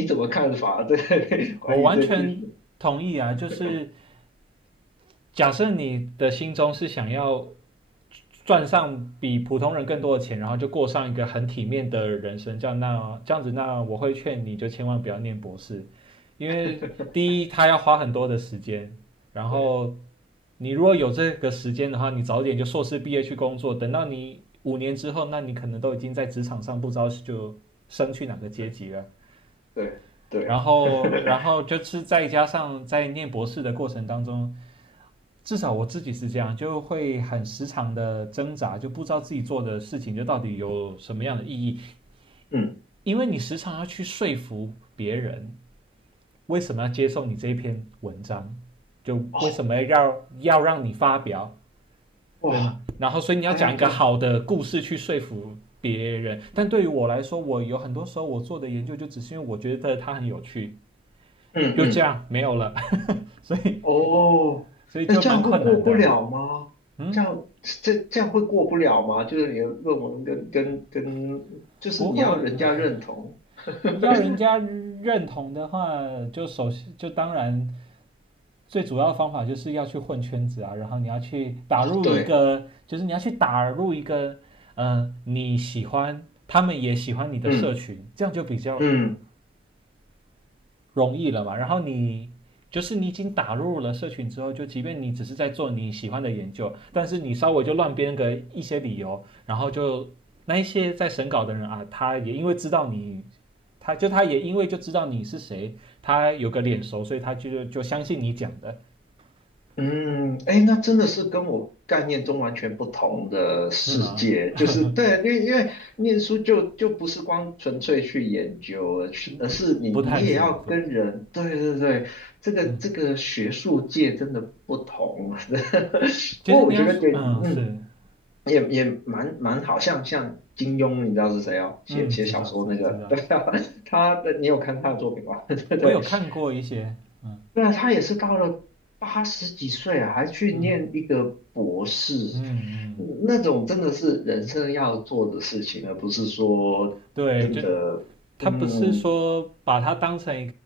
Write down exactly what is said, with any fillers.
你怎么看法？这个我完全同意啊，就是假设你的心中是想要赚上比普通人更多的钱，然后就过上一个很体面的人生，这样那这样子，那我会劝你就千万不要念博士，因为第一他要花很多的时间，然后你如果有这个时间的话，你早点就硕士毕业去工作，等到你五年之后，那你可能都已经在职场上不知道就升去哪个阶级了。对对。然后然后就是再加上在念博士的过程当中。至少我自己是这样，就会很时常的挣扎，就不知道自己做的事情就到底有什么样的意义。嗯，因为你时常要去说服别人，为什么要接受你这一篇文章，就为什么要、哦、要让你发表。哇！然后所以你要讲一个好的故事去说服别人。但对于我来说，我有很多时候我做的研究就只是因为我觉得它很有趣。嗯，就这样没有了。所以哦。所以就蛮困难的。这样会过不了吗？嗯、这样这这样会过不了吗？就是你的论文跟跟跟，就是你要人家认同。要人家认同的话，就首先就当然最主要的方法就是要去混圈子啊，然后你要去打入一个，就是你要去打入一个呃你喜欢，他们也喜欢你的社群，嗯、这样就比较容易了嘛。然后你。就是你已经打入了社群之后，就即便你只是在做你喜欢的研究，但是你稍微就乱编个一些理由，然后就那一些在审稿的人啊，他也因为知道你，他就他也因为就知道你是谁，他有个脸熟，所以他就就相信你讲的。嗯，哎，那真的是跟我概念中完全不同的世界，就是对，因为因为念书就就不是光纯粹去研究，而是你你也要跟人，对对对，这个、嗯、这个学术界真的不同，不过我觉得对，嗯，嗯也也蛮蛮好，像像金庸，你知道是谁哦？写写小说那个，对啊，他的你有看他的作品吗？我有看过一些，嗯，对啊，他也是到了。八十几岁啊，还去念一个博士，嗯嗯、那种真的是人生要做的事情，而不是说对，就他不是说把它当成一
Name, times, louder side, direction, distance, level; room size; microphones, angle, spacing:
voice 1, 0.0-2.3 3.6-3.7 19.5-19.6 29.8-29.9 30.3-30.5 31.1-31.2 42.5-42.7 49.3-49.5 52.4-52.7 53.5-53.9 61.5-62.0 63.8-64.6 65.1-66.6 67.1-67.4 67.6-74.4 81.8-82.2 87.5-87.7 88.8-89.1 109.8-111.6 111.9-124.4 124.7-127.6 128.5-136.2 137.5-138.5 139.0-141.3 141.5-146.9 147.4-148.0 148.4-149.0, left 2 dB, 40° left, 1.8 m, -23 dB
voice 2, 1.7-2.4 2.8-3.9 5.4-7.5 8.1-8.2 8.5-16.9 17.1-19.0 19.3-20.0 20.6-24.4 24.6-27.6 27.9-29.1 30.5-34.6 35.5-41.9 43.1-45.6 46.5-48.6 49.0-51.5 52.5-60.7 61.8-63.9 64.9-66.0 67.0-67.2 72.0-72.9 73.9-77.8 78.7-84.4 84.8-88.8 91.0-92.3 92.7-100.1 100.5-103.3 103.8-108.8 113.9-114.2 114.5-115.0 119.3-119.4 119.9-120.5 122.6-122.8 126.5-127.8 131.9-132.5 132.9-133.1 135.8-137.0 137.2-137.4 140.5-140.8 142.3-143.0 147.2-147.7 148.4-150.5, right 3 dB, 30° right, 0.4 m, -25 dB
10.5 x 6.1 x 2.8 m
head